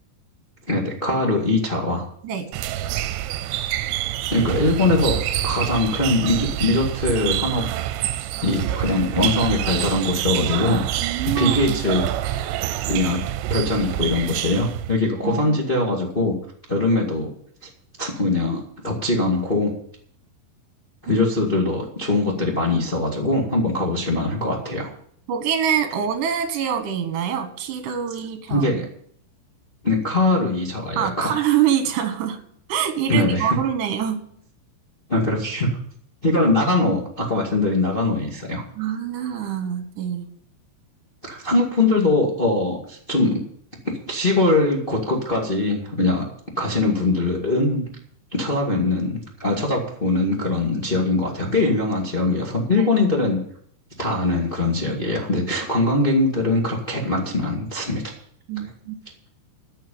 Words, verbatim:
네, 네, 카르 이 차 왕. 네. 그러니까 일본에서 가장 큰 리- 리조트 산업이 가장 왕성하게 발달한 곳이어가지고 비게이츠나 별장 있고 이런 곳이에요. 여기가 고산지대여가지고 여름에도 그냥 덥지가 않고 리조트들도 좋은 것들이 많이 있어가지고 한번 가보실 만할 것 같아요. 거기는 어느 지역에 있나요? 키루이저. 이게 네, 카르 이 차와예요, 아, 카. 카루이저. 이름이 네네. 어렵네요. 아, 그렇군요. 이거는 나가노, 아까 말씀드린 나가노에 있어요. 아, 네. 상품들도 어, 좀 시골 곳곳까지 그냥 가시는 분들은 찾아뵙는, 아, 찾아보는 그런 지역인 것 같아요. 꽤 유명한 지역이어서 네. 일본인들은 다 아는 그런 지역이에요. 근데 관광객들은 그렇게 많지는 않습니다. 음.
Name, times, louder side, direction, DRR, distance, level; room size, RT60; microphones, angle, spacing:
voice 1, 0.7-2.1 4.3-7.6 8.4-10.8 11.4-12.0 12.9-13.2 13.5-16.3 16.7-17.3 18.0-19.7 21.0-24.9 28.5-28.8 29.8-31.3 33.1-33.6 35.1-35.7 36.2-38.6 41.2-43.4 43.8-46.2 46.5-47.9 48.3-53.4 54.0-58.0, left 2 dB, 45° left, -2 dB, 0.7 m, -22 dB
sound 1, 2.5-15.0, right 13 dB, 90° right, 3.1 m, -27 dB
voice 2, 11.0-11.8 15.2-15.6 21.1-21.3 25.3-28.7 31.0-32.4 32.7-34.2 38.8-40.3 52.8-53.0 58.5-59.0, right 9 dB, 60° right, 8 dB, 2.4 m, -25 dB
13.5 x 6.6 x 8.6 m, 0.65 s
omnidirectional pair, 5.3 m